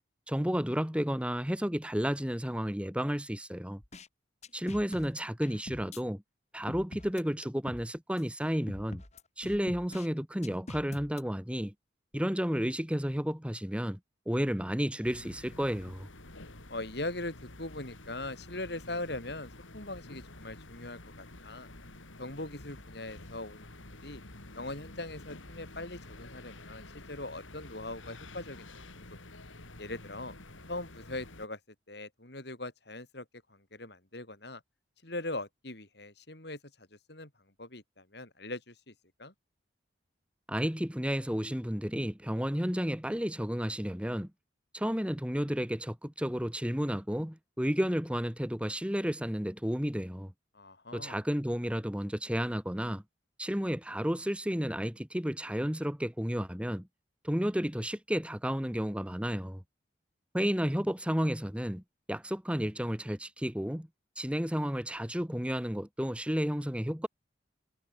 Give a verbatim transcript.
정보가 누락되거나 해석이 달라지는 상황을 예방할 수 있어요. 실무에서는 작은 이슈라도 바로 피드백을 주고받는 습관이 쌓이면 신뢰 형성에도 큰 역할을 한다고 하니, 이런 점을 의식해서 협업하시면 오해를 많이 줄일 수 있을 거예요. 어, 이야기를 듣고 보니까 신뢰를 쌓으려면 소통 방식이 정말 중요할 것 같아. 정보기술 분야에서 온 분들이 병원 현장에서 팀에 빨리 적응하려면 실제로 어떤 노하우가 효과적인지 궁금해. 예를 들어, 처음 부서에 들어갔을 때 동료들과 자연스럽게 관계를 만들거나 신뢰를 얻기 위해 실무에서 자주 쓰는 방법이 있다면 알려줄 수 있을까? 아이티 분야에서 오신 분들이 병원 현장에 빨리 적응하시려면, 처음에는 동료들에게 적극적으로 질문하고 의견을 구하는 태도가 신뢰를 쌓는 데 도움이 돼요. 또 아하. 작은 도움이라도 먼저 제안하거나 실무에 바로 쓸 수 있는 아이티 팁을 자연스럽게 공유하면 동료들이 더 쉽게 다가오는 경우가 많아요. 회의나 협업 상황에서는 약속한 일정을 잘 지키고 진행 상황을 자주 공유하는 것도 신뢰 형성에 효과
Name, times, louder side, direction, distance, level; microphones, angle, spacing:
voice 1, 0.3-3.8 4.5-6.2 6.5-9.0 9.4-11.7 12.1-14.0 14.3-16.1 40.5-44.3 44.7-50.3 50.9-53.0 53.4-56.9 57.2-59.6 60.3-61.8 62.1-63.9 64.2-67.1, equal, 5° right, 1.7 m, -32 dB
sound 1, 3.8-4.1 4.4-6.0 6.7-7.9 8.2-8.3 8.7-10.1 10.4-11.2, left 1 dB, 35° left, 2.8 m, -44 dB
sound 2, 15.0-31.5, left 2 dB, 85° left, 4.3 m, -49 dB
voice 2, 16.7-21.7 22.2-24.2 24.5-29.2 29.8-30.3 30.7-31.6 31.9-34.6 35.0-37.3 37.6-38.9 39.2-39.3 50.5-51.2, left 2 dB, 55° left, 3.8 m, -41 dB
head